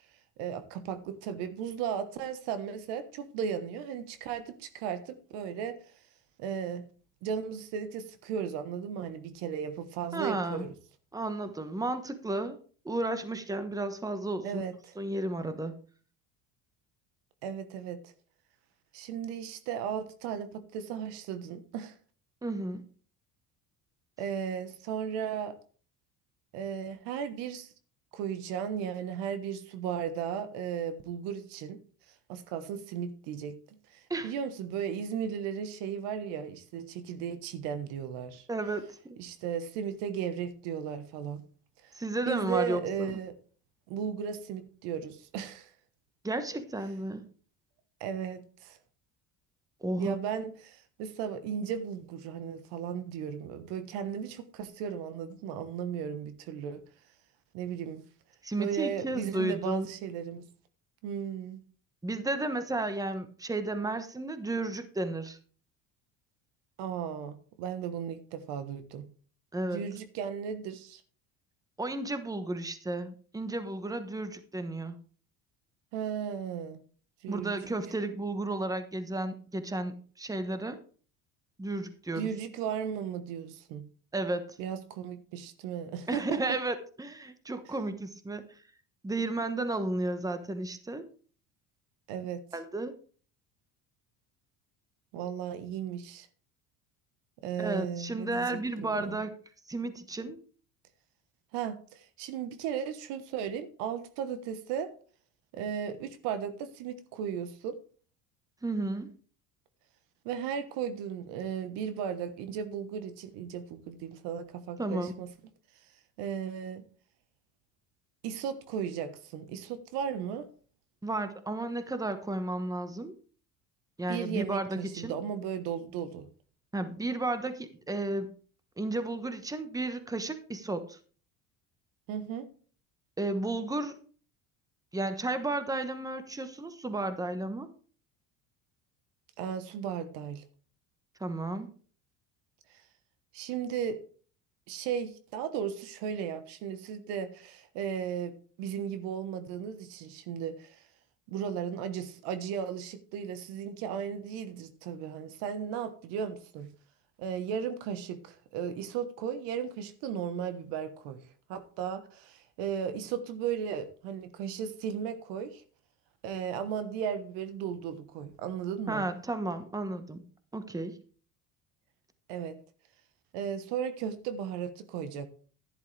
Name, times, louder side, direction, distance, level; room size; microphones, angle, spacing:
voice 1, 0.4-5.8 6.4-6.9 7.2-10.7 14.4-14.7 17.4-18.1 18.9-21.9 24.2-25.5 26.5-27.7 28.1-31.8 32.3-33.5 33.9-38.5 39.2-41.4 41.8-41.9 42.3-43.3 43.9-45.7 48.0-48.8 50.0-56.8 57.5-58.0 58.6-60.5 61.0-61.6 66.8-69.1 69.7-71.0 75.9-76.8 77.2-77.5 82.1-83.8 84.6-86.4 92.1-92.4 95.1-96.3 97.4-99.2 101.5-104.9 105.5-107.8 110.2-115.3 116.2-116.8 118.2-120.5 124.1-126.3 132.1-132.5 139.4-140.4 143.3-144.0 144.7-148.3 148.6-150.8 151.3-156.7 157.2-161.2 161.5-165.6 166.2-169.0 172.3-172.6 173.3-175.3, right 8 dB, 75° right, 1.3 m, -35 dB
voice 2, 10.1-10.7 11.1-12.6 12.8-14.6 15.0-15.8 22.4-22.8 34.1-34.3 38.5-39.2 41.9-43.2 46.2-47.3 49.8-50.2 58.4-59.9 62.0-65.4 69.5-69.8 71.8-75.0 77.3-80.8 81.6-82.3 84.1-84.6 86.1-88.4 89.0-91.1 92.5-92.9 97.6-99.3 99.7-100.4 108.6-109.1 114.8-115.1 121.0-123.1 124.0-125.2 126.7-128.3 128.8-131.0 133.2-134.0 134.9-137.7 141.2-141.7 168.9-170.2 170.5-171.0, right 2 dB, 10° right, 1.2 m, -33 dB
11.0 x 10.5 x 3.3 m
supercardioid pair, 95°, 41 cm